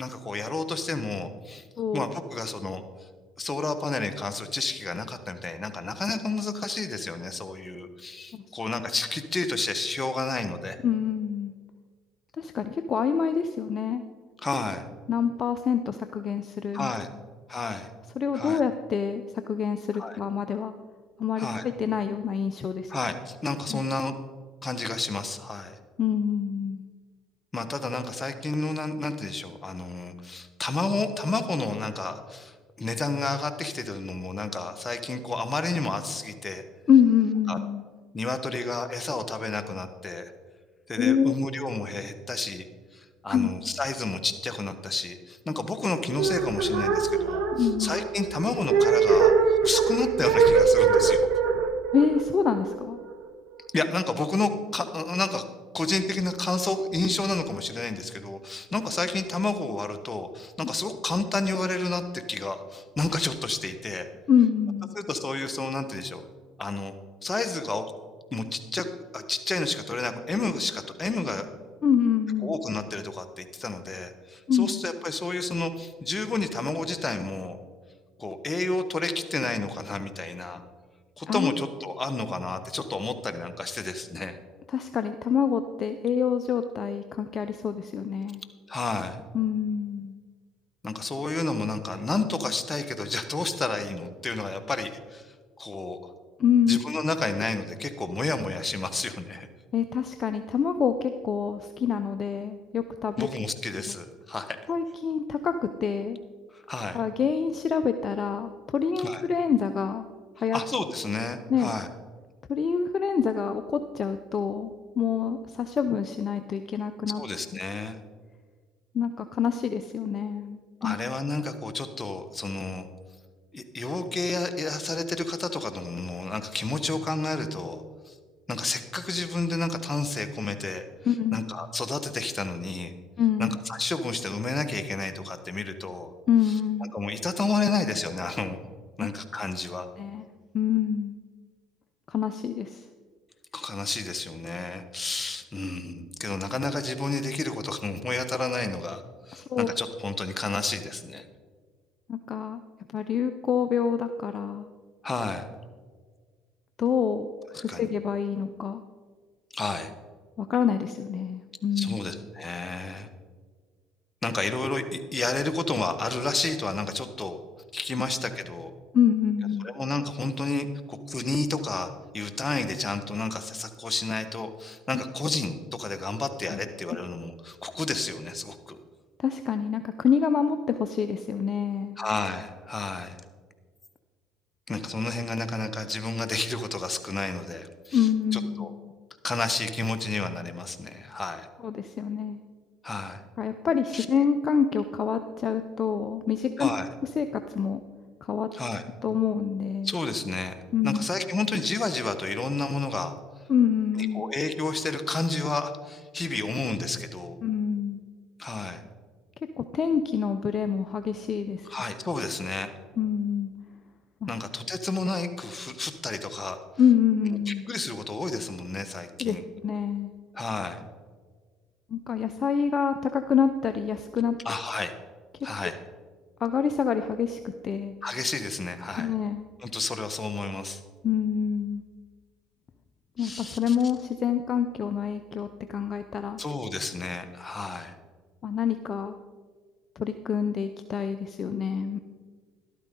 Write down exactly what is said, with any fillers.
なんかこうやろうとしても、まあ、お。パパがその、ソーラーパネルに関する知識がなかったみたいに、なんかなかなか難しいですよね、そういう、こうなんかちきっちりとした指標がないので。うん。確かに結構曖昧ですよね。はい。何パーセント削減するみはい。たいな。はい。それをどうやっはい。て削減するはい。かまでは、あまり書いてはい。ないような印象ですけはい。なんかそんな感じがします。はい。うんうんうん。まあ、ただなんか最近のなんなんて言うんでしょう、あの、卵卵のなんか、値段が上がってきてるのもなんか最近こうあまりにも暑すぎて、うんうんうんうなんかん。鶏が餌を食べなくなって、それおで産む量お。もへ減ったし、あの、はい。サイズもちっちゃくなったし、なんか僕の気のせいかもしんないんですけど、うん。最近卵の殻が薄くなったような気がするんですよ。ええ、そうなんですか？いや、なんか僕のかんん、なんか個人的な感想印象なのかもしれないんですけど、なんか最近卵を割ると、なんかすごく簡単に割れるなって気が、なんかちょっとしていて、うんうん。ひょっとするとそういうそのなんて言うんでしょう、あの、サイズがおもうちっちゃくあ、ちっちゃいのしか取れなく M しかと M がうんうんう結構多くん。なってるとかって言ってたので、うん。そうするとやっぱりそういうその、十分に卵自体も、こう栄養取れきってないのかなみたいなこあともちょっあ。とあんのかなってちょっと思ったりなんかしてですね。確かに卵って栄養状態関係ありそうですよね。はい。うんうんうん。なんかそういうのもなんか、なんとかしたいけど、じゃあどうしたらいいのっていうのがやっぱり、こう、自うん。分の中にないので結構モヤモヤしますよね。え、確かに卵結構好きなので、よく食べる僕も好きです。はい。最近高くて、はい。あ、原因調べたら、鳥インはい。フルエンザがはやあ、そうですね。ね、はい。鳥インフルエンザが起こっちゃうと、もう殺処分しないといけなくなって、そうですね。なんか悲しいですよね。うん。あれはなんかこうちょっとその、い養鶏ややらされてる方とかのもうなんか気持ちを考えると、なんかせっかく自分でなんか丹精込めて、うんうん。なんか育ててきたのに、うん。なんか殺処分して埋めなきゃいけないとかって見ると、うんうん。なんかもういたたまれないですよね、あの、なんか感じは。ね、うん。悲しいです。か悲しいですよね。うん。けどなかなか自分にできることが思い当たらないのが、なんかちょっそう。とほんとに悲しいですね。なんか、やっぱ流行病だからはい。どう確かに。防げばいいのかはい。わからないですよね。うん。そうですね。なんか色々いやれることがあるらしいとはなんかちょっと聞きましたけど、うんうんういや、それん。もなんかほんとにこう国とかいう単位でちゃんとなんか施策をしないと、なんか個人とかで頑張ってやれって言われるのも酷ですよね、すごく。確かになんか国が守って欲しいですよね。はいはい。なんかその辺がなかなか自分ができることが少ないので、うんうんうちょっん。と悲しい気持ちにはなりますね。はい。そうですよね。はい。あ、やっぱり自然環境変わっちゃうと、身近なはい。食生活も変わっちはい。ゃうと思うんで。そうですね。なんかうん。最近ほんとにじわじわといろんなものがうんうんうにこうん。影響してる感じは日々思うんですけど。うん。はい。結構天気のブレも激しいです。はい、そうですね。うんうん。あ。なんかとてつもないくふ降ったりとか、うんうんうんうもうびっくん。りすること多いですもんね、最近。そうですね。はい。なんか野菜が高くなったり安くなったあ、り、はい。結構はい。上がり下がり激しくて。激しいですね、はい。ね。ほんとそれはそう思います。うんうん。やっぱそれも自然環境の影響って考えたらそうですね、はい。ま、何か取り組んでいきたいですよね。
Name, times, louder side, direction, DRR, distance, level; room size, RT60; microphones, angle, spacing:
voice 1, 0.0-1.6 1.9-2.8 3.4-10.8 14.4-14.9 16.7-17.1 17.5-17.9 18.3-18.6 20.0-20.2 21.4-21.6 22.9-24.1 24.6-25.8 27.5-36.6 37.5-37.6 38.1-40.3 40.9-42.7 42.9-51.2 53.7-55.4 55.7-64.1 64.9-66.2 66.6-66.9 67.2-67.8 68.3-68.9 69.1-71.5 72.4-77.6 78.2-80.6 81.2-84.4 88.7-89.2 90.8-96.0 96.7-99.5 103.2-104.6 106.5-107.0 109.0-109.3 110.5-111.9 117.2-118.0 120.8-122.9 123.5-128.1 128.5-130.9 131.3-132.9 133.4-136.1 136.9-138.6 139.0-139.9 143.5-149.0 149.3-151.2 155.0-155.5 157.5-157.9 159.5-159.9 161.8-163.1 164.2-167.4 167.7-168.7 169.6-178.8 182.0-183.2 184.7-188.7 189.2-191.5 192.8-193.2 193.9-194.0 196.6-196.9 198.5-198.8 199.8-200.5 200.8-203.1 204.1-207.4 208.4-208.8 211.6-212.7 214.3-216.6 217.5-219.4 220.3-220.9 224.4-224.9 225.4-225.8 228.0-229.1 229.6-230.8 233.2-233.7 236.4-237.9, left 3 dB, 25° left, 9 dB, 1.3 m, -31 dB
voice 2, 10.8-11.5 12.4-14.0 15.1-16.9 18.2-20.7 21.2-22.9 23.7-23.8 26.0-26.8 36.9-37.8 41.0-41.4 43.3-43.5 47.5-48.0 51.9-53.0 60.6-60.7 64.3-65.0 71.8-72.5 74.5-74.8 81.3-81.6 84.7-88.4 89.3-90.1 96.4-96.8 99.7-103.5 103.9-104.0 104.7-106.2 106.9-110.1 110.4-110.6 111.5-111.7 112.5-117.2 118.9-121.0 131.1-131.4 133.2-133.6 136.3-136.9 139.0-139.1 140.0-140.3 140.5-141.2 142.1-142.8 149.4-149.7 152.1-152.6 152.9-154.7 156.8-157.3 157.5-158.8 160.4-162.0 168.9-169.7 176.5-176.6 179.2-182.0 187.9-188.8 191.6-192.4 193.4-196.7 197.0-197.8 198.2-198.5 199.0-199.9 200.7-201.1 203.5-204.2 207.4-208.0 209.6-211.7 213.0-213.5 214.2-214.3 216.8-217.7 219.2-219.4 219.6-220.1 221.9-224.4 226.4-228.0 229.0-229.5 231.0-231.8 233.2-236.4 238.4-239.2 240.0-242.0, left 7 dB, 45° left, 9 dB, 0.6 m, -26 dB
sound 1, 46.1-53.3, right 5 dB, 75° right, 1.0 m, -23 dB
13.0 x 12.0 x 3.8 m, 1.5 s
hypercardioid pair, 70°, 0 cm